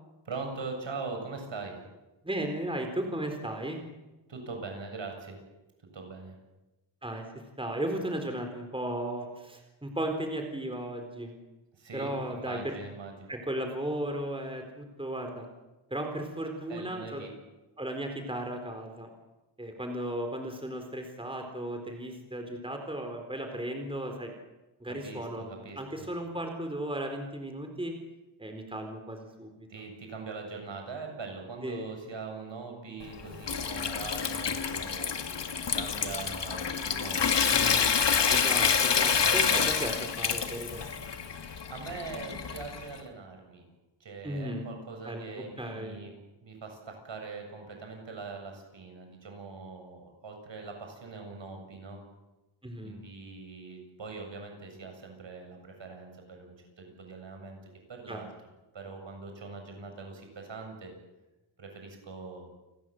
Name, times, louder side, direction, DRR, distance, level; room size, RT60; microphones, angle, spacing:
voice 1, 0.3-1.8 4.3-5.4 5.9-6.4 11.7-13.3 16.7-17.3 24.9-26.1 29.7-37.8 39.2-39.6 41.7-43.6 44.0-46.1 46.4-52.0 52.8-57.6 57.9-58.3 58.7-60.9 61.6-62.5, right 4 dB, 70° right, 4 dB, 7.5 m, -42 dB
voice 2, 2.2-3.8 7.0-7.3 7.6-11.3 11.9-12.7 13.3-15.4 15.9-17.3 17.8-19.1 19.6-24.3 24.8-25.5 25.8-27.9 28.4-29.7 31.6-31.8 37.5-37.9 38.3-40.8 44.2-44.7 45.0-46.0 52.6-53.0 58.1-58.2, right 1 dB, 10° right, 4 dB, 4.1 m, -35 dB
Water tap faucet / Sink (filling or washing) / Trickle dribble, 33.0-42.9, left 6 dB, 60° left, 2.1 m, -28 dB
29.0 x 20.5 x 7.8 m, 1.1 s
wide cardioid pair, 135°, 47 cm